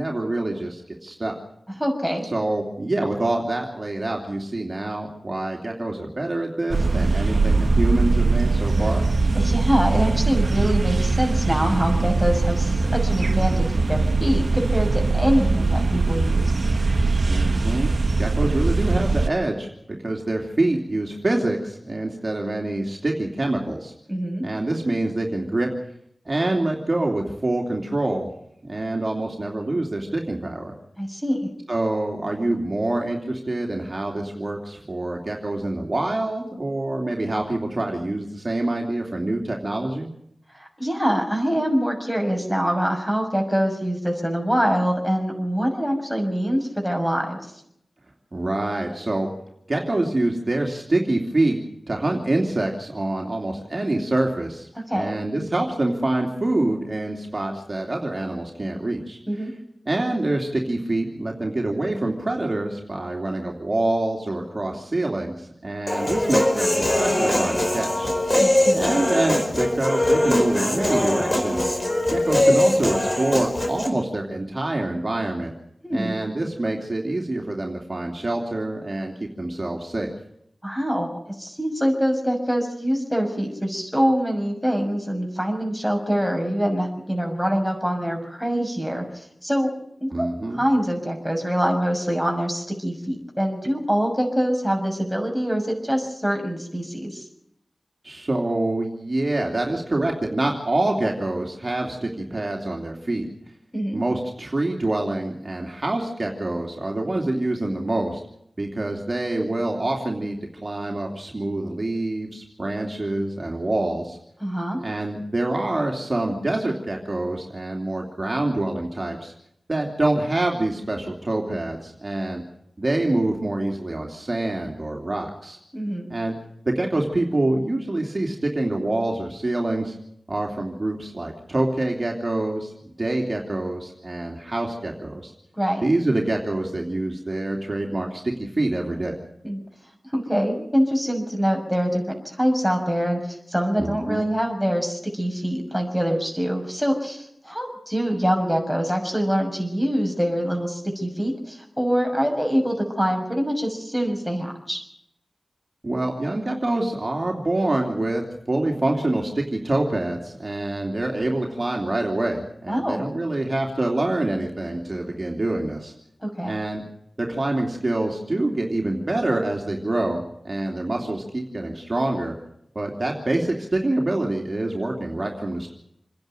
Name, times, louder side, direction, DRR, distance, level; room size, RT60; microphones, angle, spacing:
voice 1, 0.0-1.4 2.3-9.0 17.2-19.7 20.0-23.9 24.4-25.7 26.2-28.3 28.6-30.7 31.7-40.1 48.3-49.3 49.7-51.6 51.9-54.7 54.9-59.2 59.9-68.1 68.7-71.7 72.1-75.5 75.9-79.1 79.4-80.1 90.1-90.6 98.0-103.3 103.9-108.2 108.6-110.4 110.6-114.2 114.8-119.3 119.7-122.4 122.8-125.6 126.1-126.3 126.6-129.9 130.3-132.7 133.0-135.3 135.8-139.2 143.8-144.2 155.8-165.9 166.4-166.8 167.2-172.4 172.7-175.7, right 2 dB, 40° right, 1 dB, 3.0 m, -26 dB
voice 2, 1.8-2.3 9.3-16.5 24.1-24.4 31.0-31.5 40.6-47.5 54.9-55.2 59.3-59.5 68.4-68.9 75.8-76.2 80.6-89.7 90.0-97.2 103.7-104.0 114.4-114.8 125.7-126.1 135.6-135.8 139.4-139.6 140.1-154.8 162.7-163.0 166.2-166.5, equal, ahead, 3 dB, 6.4 m, -24 dB
sound 1, 6.7-19.3, right 3 dB, 75° right, 1.3 m, -21 dB
Human voice, 65.9-73.9, left 1 dB, 30° left, 4.8 m, -21 dB
27.5 x 10.5 x 9.1 m, 0.74 s
wide cardioid pair, 75°, 0 cm